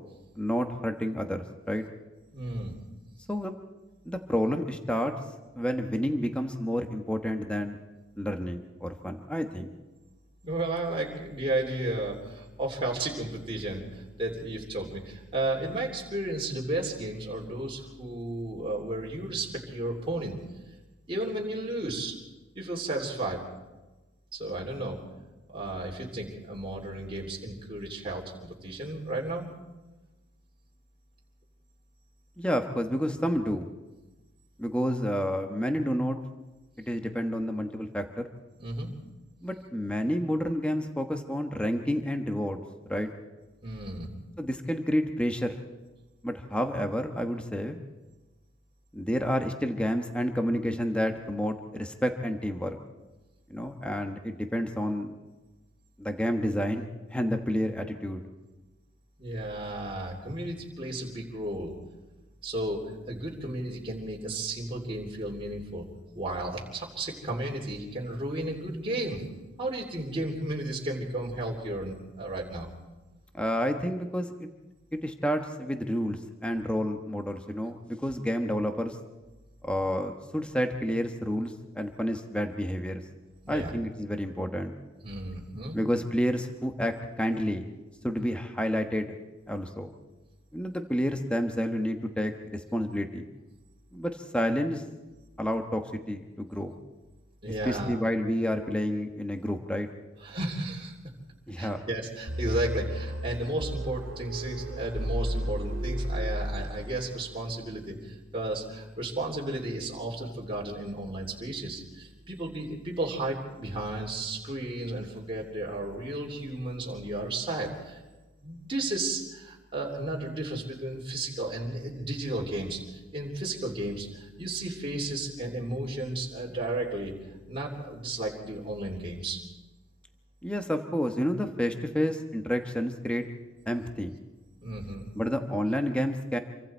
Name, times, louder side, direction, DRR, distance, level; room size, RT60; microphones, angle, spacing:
voice 1, 0.3-1.8 3.3-3.5 4.0-5.1 5.6-7.8 8.2-9.7 32.4-33.7 34.6-36.2 36.9-38.3 39.4-42.6 42.9-43.1 44.4-45.6 46.2-47.8 48.9-52.8 53.5-55.2 56.0-58.2 73.3-74.5 74.9-79.0 79.6-83.0 83.5-84.7 85.7-87.6 88.0-89.1 89.5-89.9 90.5-93.3 93.9-94.8 95.4-96.7 97.6-99.9 101.5-101.8 130.4-133.2 133.7-134.1 135.1-136.4, equal, 5° left, 5 dB, 1.2 m, -30 dB
voice 2, 2.3-2.8 10.4-20.4 21.1-22.2 22.5-23.4 24.3-25.0 25.5-29.5 38.6-38.9 43.6-44.1 59.2-61.7 62.4-65.9 66.1-69.2 69.6-72.7 83.4-83.7 85.0-85.8 97.4-98.0 100.2-100.9 101.6-118.0 118.4-127.1 127.5-129.4 134.6-135.1, right 2 dB, 25° right, -2 dB, 3.2 m, -33 dB
sound 1, 102.3-107.3, equal, 60° right, 2.4 m, -33 dB
27.0 x 24.0 x 4.5 m, 1.1 s
head